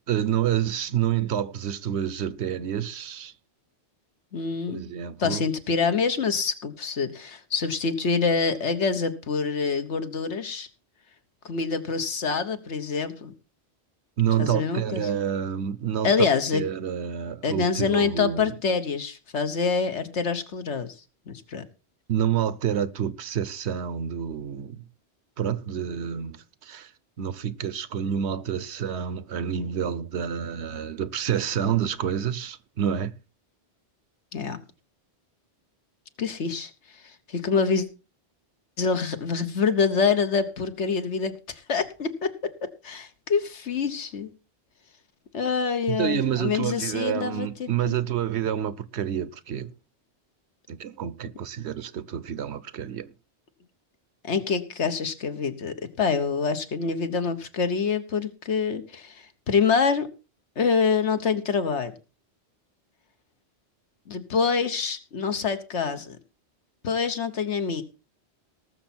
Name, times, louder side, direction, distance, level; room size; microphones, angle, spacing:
voice 1, 0.1-3.3 4.7-5.4 14.2-16.3 16.5-18.6 22.1-24.8 25.4-26.9 27.2-33.1 45.9-49.7 50.7-53.1, right 9 dB, 75° right, 1.0 m, -28 dB
voice 2, 4.3-4.9 5.2-10.7 11.4-13.3 14.4-15.1 16.0-16.6 17.4-20.9 21.3-21.6 34.3-34.6 36.2-36.7 37.0-37.8 38.8-44.3 45.3-47.9 54.2-60.1 60.6-61.9 64.1-66.2 66.8-67.8, left 5 dB, 80° left, 1.6 m, -26 dB
19.0 x 7.0 x 4.4 m
omnidirectional pair, 1.1 m